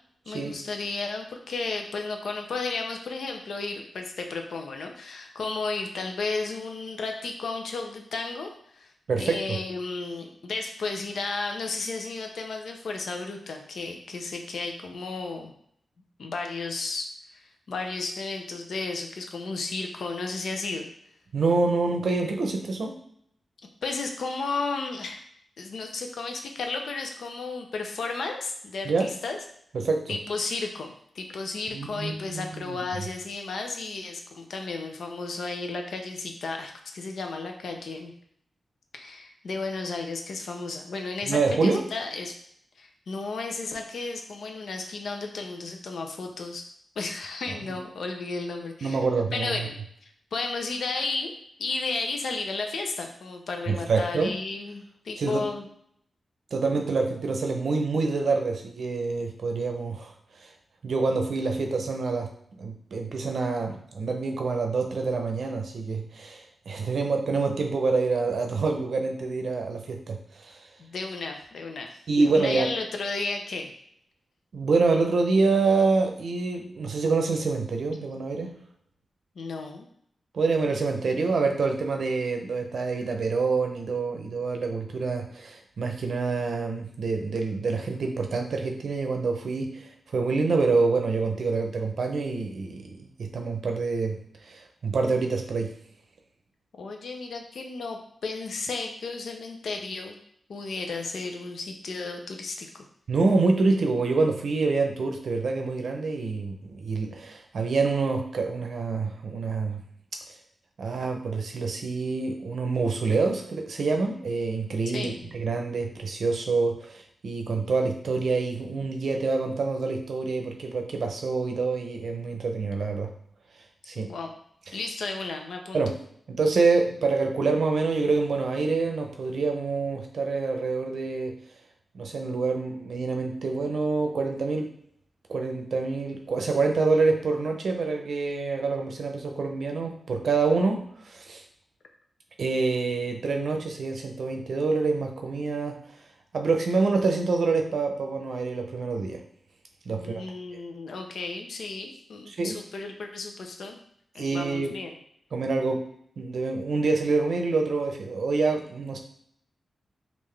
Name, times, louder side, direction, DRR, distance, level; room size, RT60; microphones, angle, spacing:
voice 1, 0.3-8.9 9.2-15.5 16.2-20.9 23.8-25.3 25.6-29.4 30.1-38.1 38.9-42.3 42.8-46.6 47.0-49.0 49.3-49.8 50.0-51.3 51.6-55.7 70.8-72.0 72.3-73.7 79.4-79.9 96.8-100.2 100.5-102.8 114.9-115.3 123.9-124.3 124.7-126.0 149.9-153.8 154.1-154.9, left 3 dB, 80° left, 4 dB, 0.5 m, -33 dB
voice 2, 9.1-9.6 21.3-22.9 28.8-29.1 29.7-30.1 31.7-32.8 41.3-41.8 47.5-47.6 48.8-49.6 53.7-54.3 55.2-55.5 56.5-60.1 60.4-60.5 60.8-70.6 72.1-72.7 74.5-78.5 80.3-92.9 93.2-95.7 103.1-109.8 110.8-123.1 123.9-124.1 125.7-125.9 126.3-131.3 131.9-134.7 135.3-141.4 142.4-145.8 146.3-149.2 149.9-150.2 152.3-152.6 154.2-154.7 155.3-155.9 156.2-159.0, right 4 dB, 70° right, 3 dB, 0.6 m, -26 dB
3.7 x 2.5 x 3.2 m, 0.69 s
wide cardioid pair, 110°, 0 cm